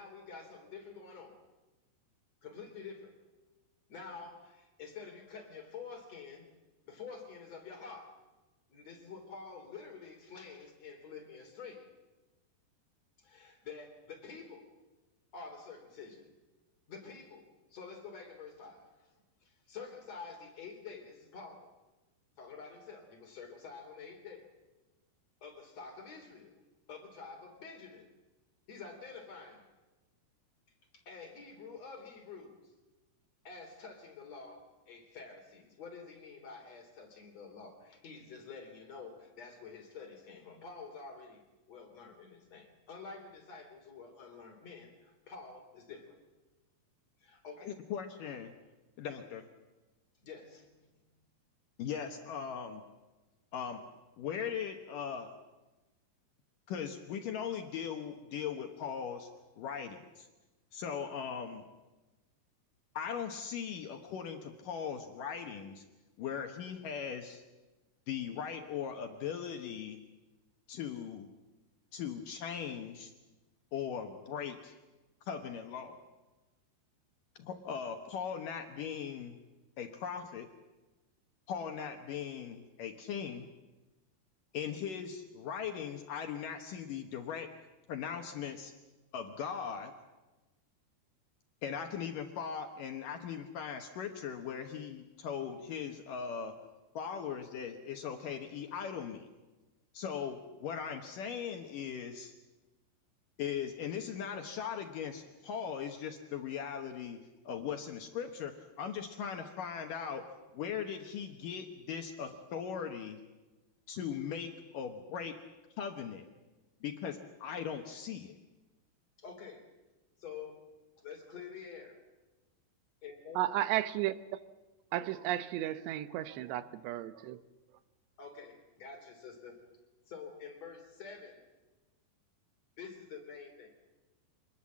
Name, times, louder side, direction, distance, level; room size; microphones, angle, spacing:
voice 1, 0.0-1.4 2.4-3.1 3.9-6.5 6.9-8.1 8.7-11.9 13.2-14.7 15.3-16.3 16.9-19.1 19.4-21.7 22.4-24.5 25.4-26.5 26.9-28.1 28.7-29.7 30.9-32.6 33.4-41.4 41.7-46.2 47.2-47.7 50.2-50.7 119.2-119.6 120.2-120.6 121.0-122.0 123.0-123.5 128.2-129.6 130.1-131.4 132.8-133.7, left 5 dB, 40° left, 4.2 m, -48 dB
voice 2, 47.7-48.5 49.0-49.5 51.8-52.8 53.5-53.8 54.2-55.3 56.7-59.3 59.6-60.3 60.7-61.6 62.9-65.8 66.2-67.4 68.1-70.0 70.7-71.3 71.9-73.1 73.7-74.8 75.3-76.0 77.4-79.4 79.8-80.5 81.5-83.5 84.5-87.5 87.9-88.7 89.1-89.9 91.6-96.6 96.9-99.3 99.9-102.3 103.4-110.3 110.5-113.2 113.9-115.4 115.8-116.3 116.8-118.3, left 7 dB, 65° left, 2.4 m, -39 dB
voice 3, 123.4-124.1 124.9-127.4, right 14 dB, 90° right, 3.1 m, -33 dB
26.0 x 20.5 x 7.5 m
omnidirectional pair, 4.8 m